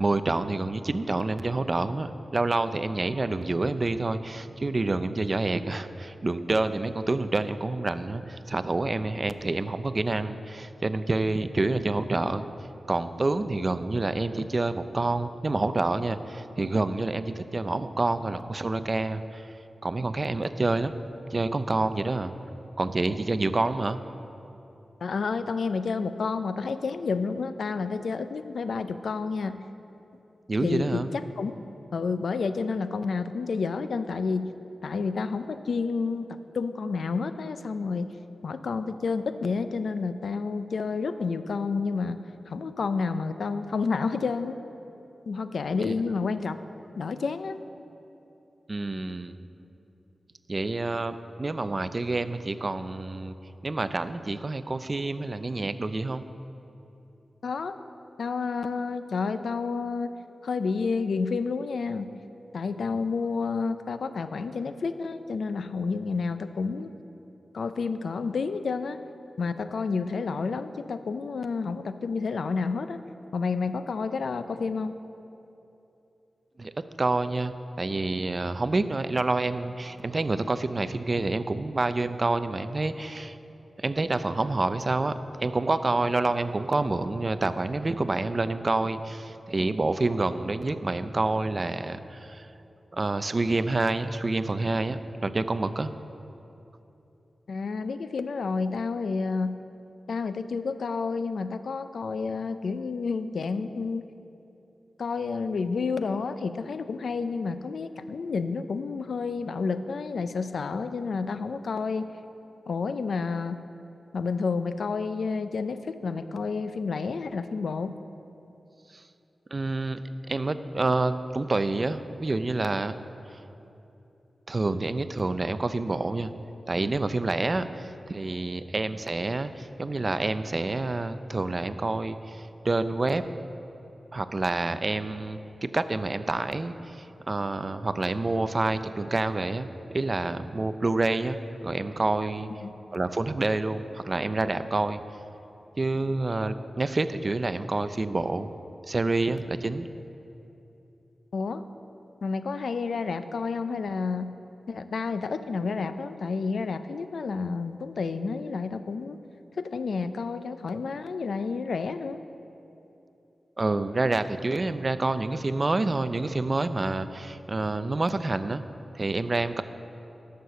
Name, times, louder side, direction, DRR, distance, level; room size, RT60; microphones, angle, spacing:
voice 1, 0.0-12.4 12.9-19.5 19.8-20.9 21.3-22.3 22.8-24.0 30.5-31.1 45.8-46.0 48.7-49.4 50.5-53.3 53.6-56.2 76.6-83.4 83.8-92.5 92.9-95.9 118.9-119.0 119.5-120.0 120.3-122.9 123.3-123.4 124.5-126.3 126.7-133.2 134.1-139.7 139.9-141.4 141.6-142.5 142.9-145.0 145.8-148.5 148.9-149.9 163.6-168.6 168.9-169.6, right 2 dB, 35° right, 11 dB, 0.5 m, -28 dB
voice 2, 25.0-29.6 30.6-31.6 31.9-34.5 34.8-36.3 36.5-38.1 38.4-42.2 42.5-44.6 45.3-46.6 47.0-47.6 57.4-57.8 58.2-60.1 60.4-62.1 62.5-66.9 67.5-69.0 69.4-73.0 73.3-74.9 97.5-99.6 100.1-104.0 105.0-112.1 112.7-113.6 114.1-117.9 142.6-142.7 151.3-151.6 152.2-154.3 154.7-159.2 159.6-162.2, left 4 dB, 80° left, 11 dB, 0.4 m, -30 dB
11.5 x 6.5 x 6.8 m, 2.9 s
wide cardioid pair, 90°, 0 cm